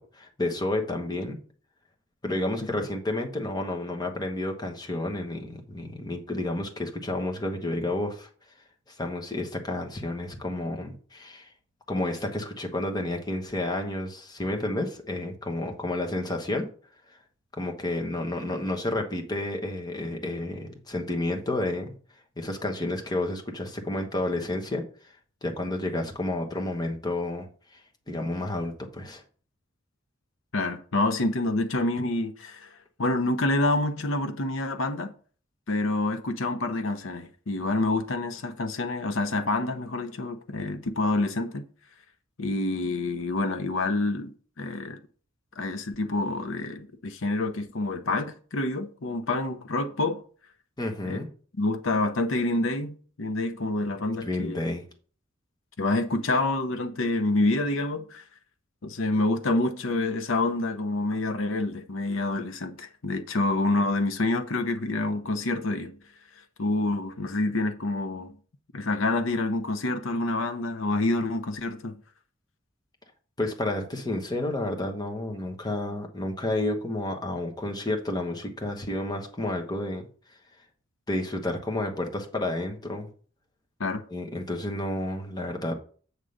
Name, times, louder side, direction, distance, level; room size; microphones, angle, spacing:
voice 1, 0.0-1.4 2.2-8.3 8.9-11.5 11.9-16.7 17.6-21.9 22.4-24.8 25.4-27.5 27.7-27.8 28.1-29.2 50.8-51.3 54.2-54.8 73.4-80.1 81.1-83.1 84.1-85.7, left 1 dB, 20° left, 1.1 m, -30 dB
voice 2, 30.5-32.7 33.0-35.1 35.7-41.7 42.4-45.0 45.6-50.2 51.0-51.2 51.6-54.6 55.8-58.2 58.8-66.0 66.6-68.3 68.7-72.0 83.8-84.0, left 2 dB, 90° left, 0.8 m, -27 dB
8.2 x 3.7 x 6.5 m
head